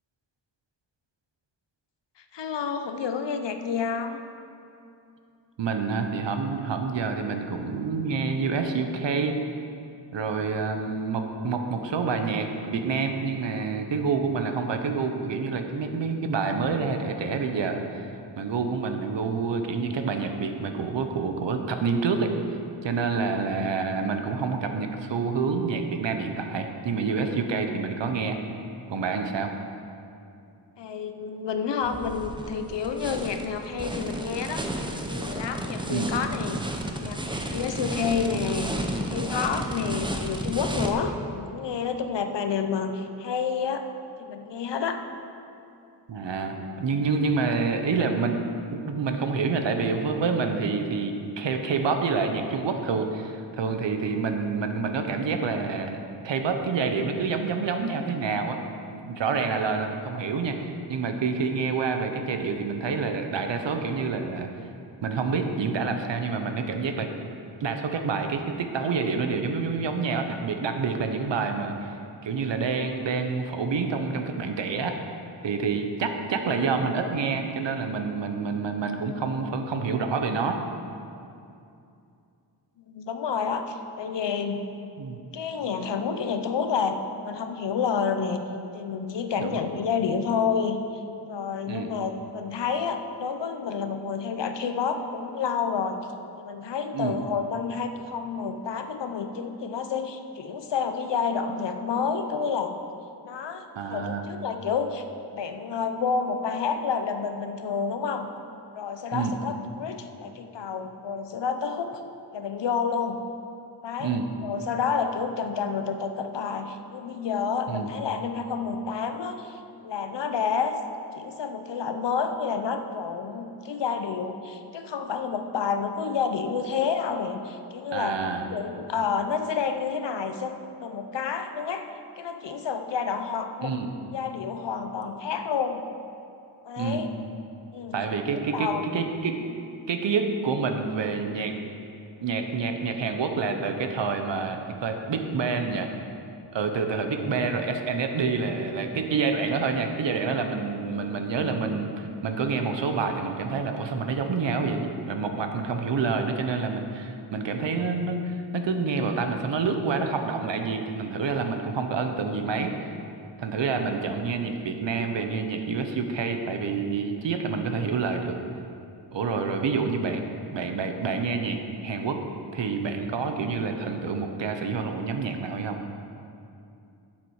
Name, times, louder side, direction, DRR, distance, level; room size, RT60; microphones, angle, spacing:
voice 1, 2.3-4.2 30.8-34.6 35.0-37.2 37.5-43.8 44.2-45.0 82.9-84.7 85.3-87.0 87.2-88.4 88.7-90.8 91.3-96.1 96.4-102.7 103.2-105.0 105.3-108.3 108.7-111.9 112.3-113.2 113.8-120.8 121.1-128.2 128.4-131.9 132.2-133.7 134.1-135.8 136.6-137.1 137.7-138.0 138.5-138.8 139.4-139.5 150.9-151.2, left 6 dB, 80° left, 7 dB, 0.8 m, -29 dB
voice 2, 5.6-9.4 10.1-22.4 22.8-28.4 28.9-29.5 35.9-36.1 46.1-56.0 56.2-58.6 58.9-64.5 65.0-67.1 67.6-71.9 72.2-75.0 75.4-80.6 85.0-85.2 89.4-89.6 91.7-91.9 96.9-97.2 103.8-104.3 109.1-109.3 114.0-114.3 117.7-117.9 127.9-128.5 133.6-133.9 136.8-137.1 137.9-139.4 139.9-141.6 142.2-145.9 146.5-162.9 163.4-168.4 169.1-170.2 170.5-172.2 172.5-175.8, right 5 dB, 90° right, 5 dB, 0.9 m, -28 dB
sound 1, 31.8-40.9, right 1 dB, 10° right, 0.7 m, -32 dB
11.5 x 7.6 x 4.8 m, 2.6 s
wide cardioid pair, 150°, 42 cm